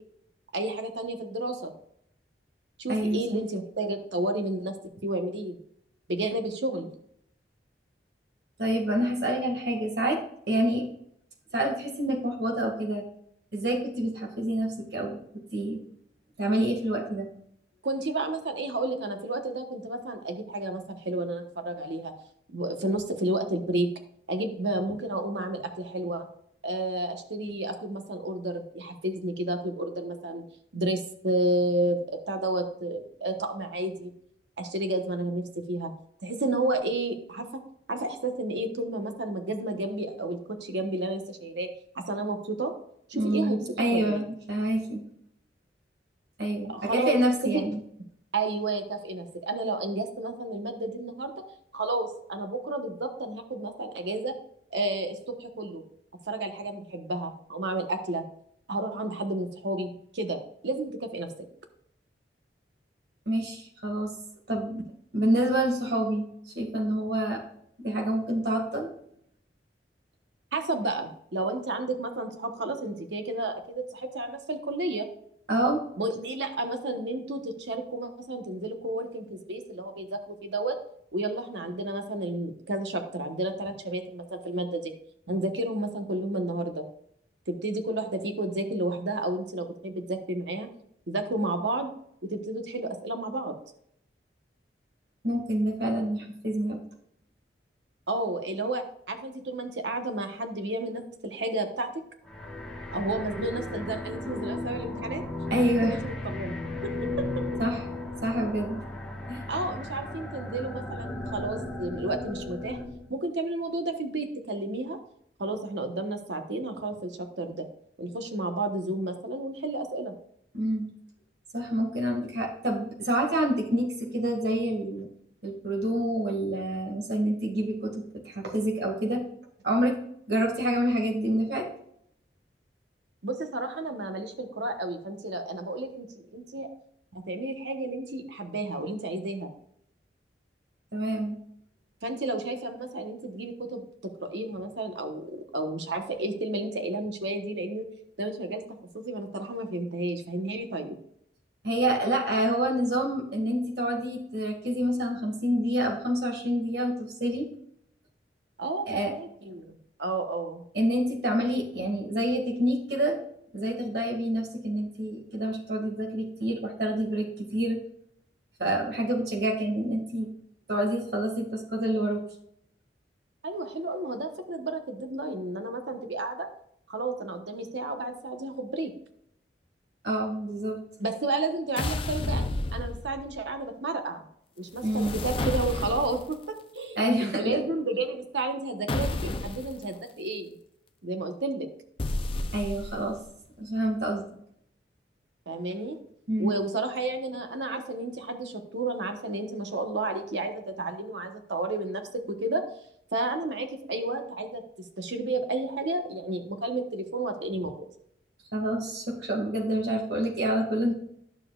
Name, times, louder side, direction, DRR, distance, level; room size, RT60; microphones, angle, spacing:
voice 1, 0.5-1.7 2.8-4.7 5.0-5.6 6.1-6.9 17.8-22.1 22.5-23.9 24.3-26.3 26.6-30.4 30.7-34.1 34.6-35.9 36.2-37.6 37.9-41.7 41.9-42.7 43.1-43.6 43.9-44.2 46.7-47.2 47.4-47.7 48.3-51.3 51.7-54.3 54.7-55.8 56.3-58.2 58.7-61.3 70.5-75.1 76.0-80.8 81.1-84.9 85.3-86.8 87.5-90.7 91.1-91.9 92.2-93.5 98.1-101.9 102.9-105.2 105.8-106.6 109.5-112.8 113.1-115.0 115.4-117.7 118.0-120.1 133.2-136.7 137.1-139.5 142.0-147.8 148.2-148.6 148.9-151.0 158.6-160.6 173.4-176.5 176.9-178.9 181.0-182.4 182.7-184.2 184.6-190.6 191.0-191.7 195.5-196.0 196.4-202.6 203.1-204.6 205.0-207.7, right 2 dB, 85° right, 6 dB, 1.1 m, -31 dB
voice 2, 2.9-3.4 8.6-10.2 10.5-10.9 11.5-13.0 13.5-15.8 16.4-17.3 43.1-45.0 46.4-47.8 63.3-64.1 64.5-66.3 66.6-67.4 67.8-68.9 75.5-75.8 95.2-96.8 105.5-106.0 107.6-107.8 108.2-108.9 109.3-109.4 120.5-120.9 121.5-125.1 125.4-129.2 129.6-130.0 130.3-131.7 140.9-141.4 151.6-157.5 158.9-159.1 160.7-163.2 163.5-167.8 168.6-170.3 170.7-172.2 180.0-180.8 184.8-185.2 187.0-187.6 192.5-193.2 193.6-194.3 196.3-196.5 208.5-210.9, right 1 dB, 65° right, 0 dB, 1.9 m, -27 dB
sound 1, 102.2-113.0, left 2 dB, 5° left, 1.5 m, -35 dB
Magic Fire Impact, 181.8-183.4 184.8-186.3 188.9-189.7 192.0-193.1, left 2 dB, 30° left, 0.5 m, -31 dB
10.5 x 7.0 x 2.4 m, 0.69 s
head